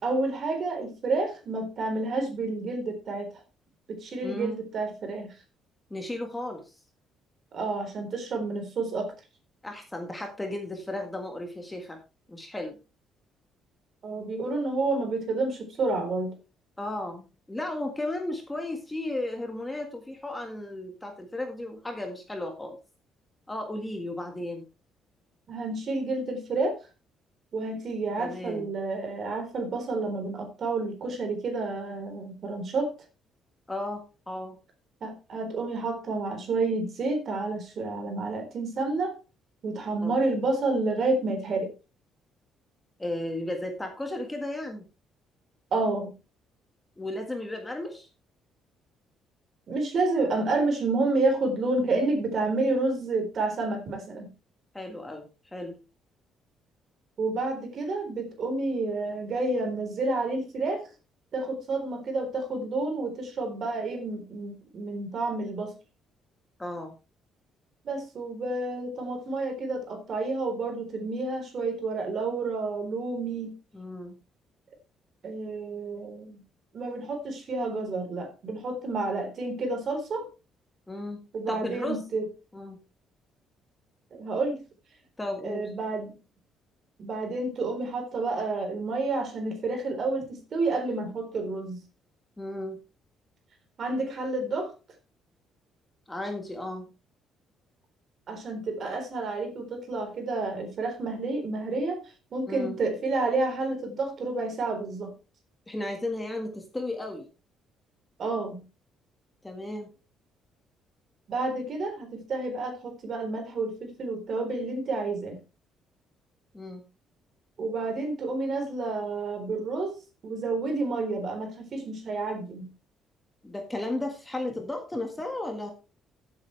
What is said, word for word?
اول حاجه الفراخ ما بتعملهاش بالجلد بتاعتها، بتشيل امم الجلد بتاع الفراخ. نشيله خالص. اه عشان تشرب من الصوص اكتر. احسن، ده حتى جلد الفراخ ده مقرف يا شيخة، مش حلو. اه بيقولوا ان هو ما بيتهضمش بسرعه برضه. اه لا، وكمان مش كويس، فيه هرمونات وفيه حقن بتاعت الفراخ دي، وحاجة مش حلوة خالص. اه قوليلي وبعدين. هنشيل جلد الفراخ، وهتيجي عارفه تمام. ال- عارفه البصل لما بنقطعه للكشري كده برانشات. اه اه. ه- هتقومي حاطه مع شويه زيت على ش... على معلقتين سمنه، اه وتحمري البصل لغايه ما يتحرق. آه، يبقى زي بتاع الكشري كده يعني. اه ولازم يبقى مقرمش. مش لازم يبقى مقرمش، المهم ياخد لون كأنك بتعملي رز بتاع سمك مثلا. حلو قوي، حلو. وبعد كده بتقومي آه، جاية منزلة عليه الفراخ، تاخد صدمة كده وتاخد لون وتشرب بقى ايه م- م- من طعم البصل. اه بس وبطماطماية كده تقطعيها، وبرضه ترميها شوية ورق لورا لومي. امم آه، ما بنحطش فيها جزر، لا بنحط معلقتين كده صلصة. امم طب وبعدين الرز. ت- امم هقول طب قول. آه، بعد بعدين تقومي حاطة بقى المية عشان الفراخ الأول تستوي قبل ما نحط الرز. امم عندك حلة ضغط عندي اه. عشان تبقى أسهل عليكي وتطلع كده الفراخ مهلي مهرية. ممكن امم تقفلي عليها حلة الضغط ربع ساعة بالظبط. احنا عايزينها يعني تستوي قوي. اه تمام. بعد كده هتفتحي بقى تحطي بقى الملح والفلفل والتوابل اللي انت عايزاها. امم وبعدين تقومي نازلة بالرز، وزودي مية بقى ما تخافيش مش هيعجن. ده الكلام ده في حلة الضغط نفسها ولا؟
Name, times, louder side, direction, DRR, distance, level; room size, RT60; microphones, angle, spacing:
voice 1, 0.0-3.4 3.9-5.4 7.5-9.1 14.0-16.3 25.5-26.7 27.5-32.9 35.0-39.1 39.6-41.7 45.7-46.1 49.7-54.3 57.2-60.8 61.3-65.7 67.8-73.5 75.2-76.4 76.7-80.3 81.3-82.3 84.1-84.6 85.4-86.1 87.0-91.8 93.8-94.7 98.3-105.1 108.2-108.6 111.3-115.4 117.6-119.9 120.2-122.7, right 3 dB, 40° right, 5 dB, 3.9 m, -30 dB
voice 2, 4.2-4.6 5.9-6.8 9.6-12.0 12.3-12.8 16.8-22.8 23.5-24.7 28.2-28.7 33.7-34.6 40.0-40.2 43.0-44.8 47.0-48.1 54.7-55.8 66.6-66.9 73.7-74.2 80.9-82.0 82.5-82.8 85.2-85.7 92.4-92.8 96.1-96.9 102.5-102.8 105.7-107.3 109.4-109.9 116.5-116.8 123.4-125.7, left 1 dB, 10° left, 3 dB, 1.7 m, -34 dB
15.0 x 8.1 x 3.3 m, 0.30 s
cardioid pair, 165°, 0 cm